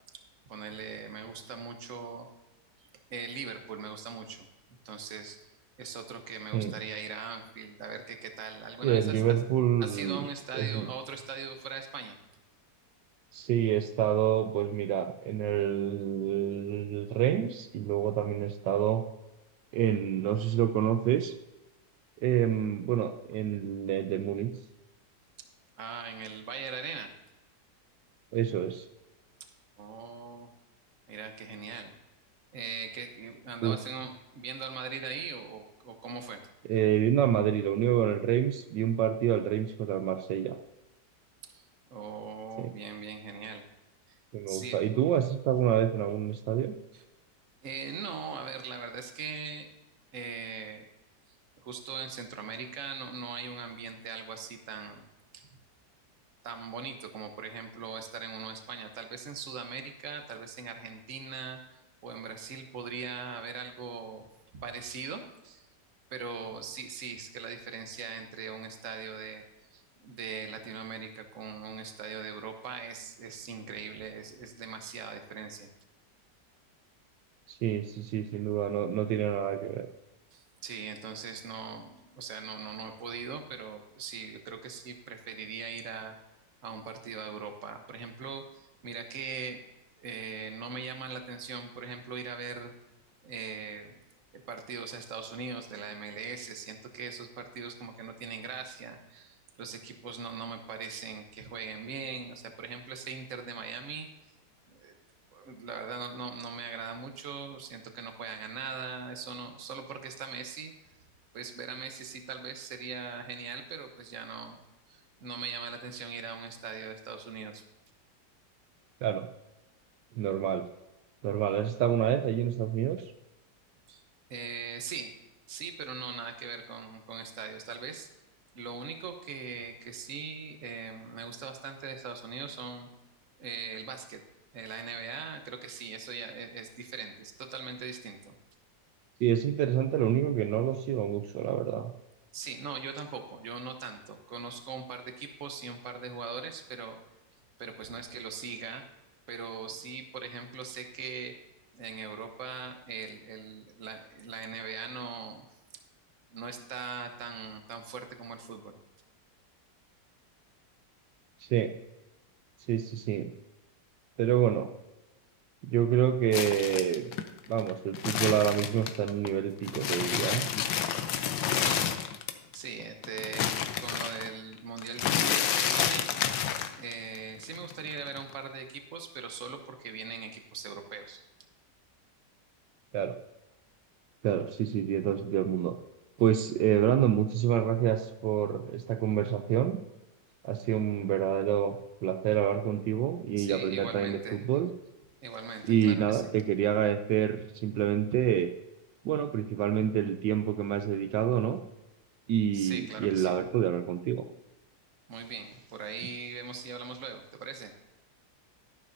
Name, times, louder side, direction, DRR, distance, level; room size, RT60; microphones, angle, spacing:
voice 1, 0.5-2.3 2.8-4.5 4.8-5.4 5.8-9.4 9.8-12.2 25.8-27.1 29.8-30.5 31.1-31.9 32.5-36.4 41.4-41.7 41.9-43.6 44.1-44.2 44.5-44.8 46.9-47.0 47.6-49.7 50.1-50.9 51.6-55.0 55.3-55.5 56.4-61.6 62.0-64.3 64.5-65.7 66.1-69.4 69.7-75.7 80.3-86.1 86.6-89.6 90.0-92.7 93.2-94.0 94.3-104.1 104.8-104.9 105.3-110.7 111.3-114.6 114.9-117.6 123.9-124.0 124.3-125.1 125.5-128.1 128.5-132.9 133.4-134.2 134.5-138.4 142.3-147.0 147.6-148.8 149.3-151.3 151.7-155.4 156.3-158.7 171.1-172.0 172.5-173.5 173.8-176.1 176.8-181.2 193.4-194.4 195.2-196.2 202.5-203.4 205.1-207.7, right 6 dB, 50° right, 6 dB, 1.3 m, -40 dB
voice 2, 8.8-10.2 10.5-10.9 13.3-19.1 19.7-21.3 22.2-24.5 28.3-28.9 33.6-33.8 36.7-40.6 42.6-42.7 44.3-46.8 77.5-79.9 119.0-119.3 120.1-120.7 121.2-123.0 139.2-141.9 161.4-161.7 162.7-163.3 164.2-164.7 165.6-167.1 167.5-170.5 182.9-183.2 184.2-185.8 186.2-189.8 190.4-194.7 195.7-198.5 199.0-201.6 202.3-204.2, right 11 dB, 80° right, 8 dB, 1.3 m, -28 dB
sound 1, 166.3-169.3 169.6-172.5 172.8-177.2 177.4-178.3, left 9 dB, 90° left, 1.4 m, -30 dB
12.5 x 11.0 x 2.7 m, 1.0 s
omnidirectional pair, 1.9 m